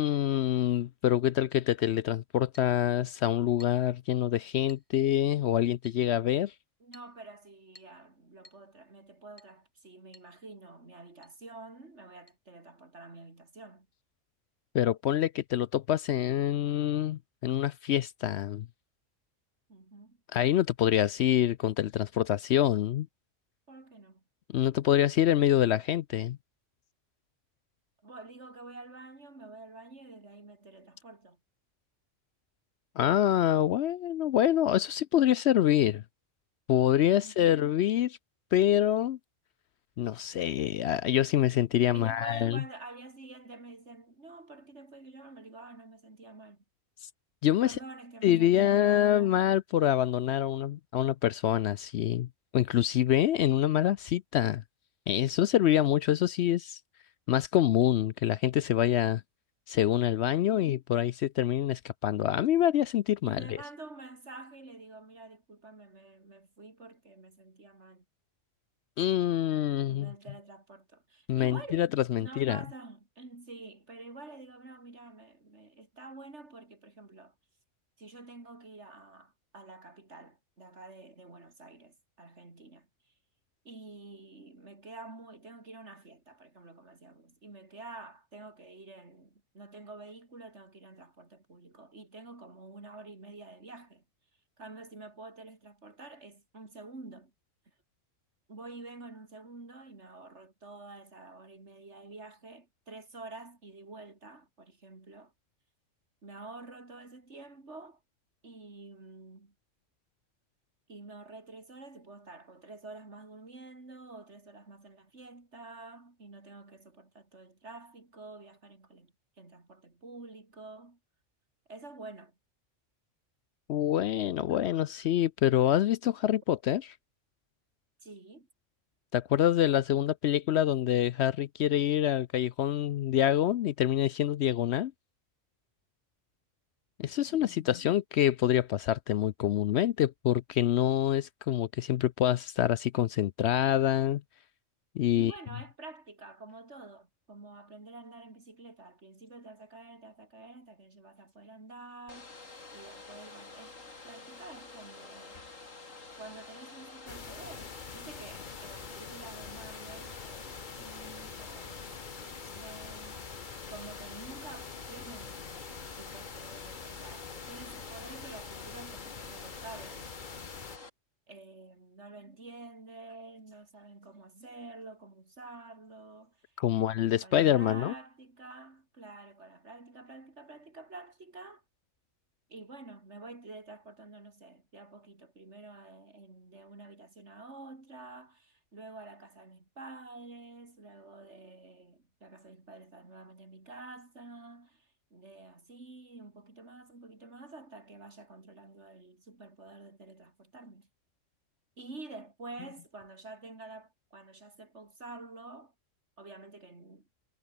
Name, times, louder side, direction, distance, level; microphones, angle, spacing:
voice 1, 0.0-6.5 14.7-18.7 20.3-23.1 24.5-26.4 33.0-36.0 36.7-38.2 38.5-39.2 40.0-42.6 47.4-47.8 48.2-54.6 55.1-56.8 57.3-59.2 59.7-63.6 69.0-70.1 71.3-72.6 123.7-126.9 129.1-134.9 137.0-144.2 145.0-145.3 176.6-177.9, left 12 dB, 65° left, 0.8 m, -26 dB
Chink clink, 3.6-3.9 4.7-4.9 5.8-6.1 6.9-7.2 7.8-8.0 8.4-8.7 9.4-9.6 10.1-10.3 10.6-10.7 11.2-11.4 12.3-12.4, left 1 dB, 25° left, 4.3 m, -56 dB
voice 2, 6.8-13.9 19.7-20.2 23.7-24.2 28.0-31.4 37.2-37.6 41.9-46.6 47.6-49.4 63.2-68.0 69.9-71.9 72.2-77.3 78.0-82.9 83.6-94.0 94.6-97.3 98.5-105.3 106.2-108.0 108.4-109.5 110.9-121.0 121.7-122.3 128.0-128.5 137.2-137.9 145.1-152.3 152.7-155.5 156.2-161.9 162.2-163.2 163.4-170.2 171.3-177.0 177.2-181.6 182.5-200.9 201.8-205.7 206.2-207.1, right 3 dB, 60° right, 3.8 m, -49 dB
Domestic sounds home sounds, 152.1-170.9, left 3 dB, 85° left, 3.8 m, -48 dB
sound 1, 157.1-170.8, left 6 dB, 45° left, 1.0 m, -45 dB
omnidirectional pair, 1.3 m